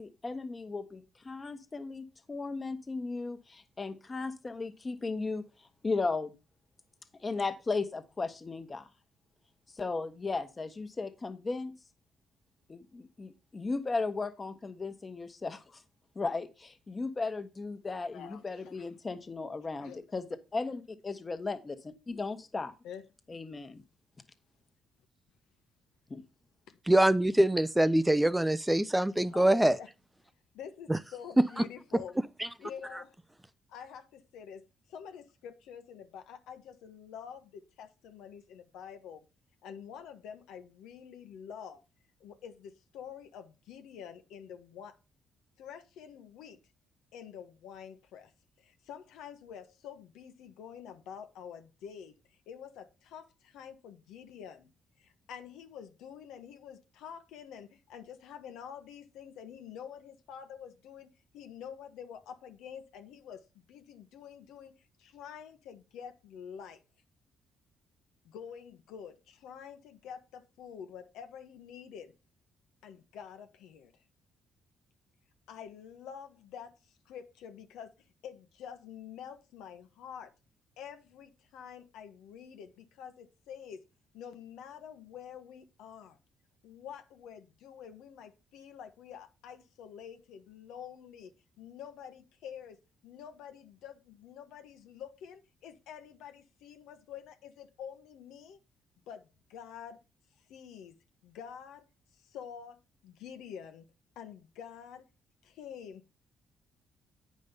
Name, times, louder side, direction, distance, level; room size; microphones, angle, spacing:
voice 1, 0.0-5.4 5.8-6.3 7.2-8.9 9.7-11.7 12.7-15.8 16.1-20.2 20.5-22.7 23.3-23.8 26.1-26.2, left 3 dB, 30° left, 1.3 m, -36 dB
voice 2, 18.1-18.9 19.8-20.1 22.8-23.4 26.7-26.8 27.9-28.0 29.3-29.9 30.5-32.2 32.6-33.1 33.7-39.2 39.6-41.8 42.2-45.0 45.6-46.6 47.1-48.3 48.6-54.7 55.0-66.8 68.2-72.1 72.8-73.9 75.5-80.3 80.8-83.8 84.1-86.2 86.6-98.6 99.1-100.0 100.4-101.0 101.2-101.9 102.2-103.8 104.1-105.1 105.4-106.3, left 8 dB, 90° left, 1.1 m, -47 dB
voice 3, 26.9-29.8 30.9-31.0 31.4-31.5 32.4-32.5, right 1 dB, 10° right, 0.5 m, -24 dB
9.2 x 5.3 x 5.5 m
cardioid pair, 90°, 0 cm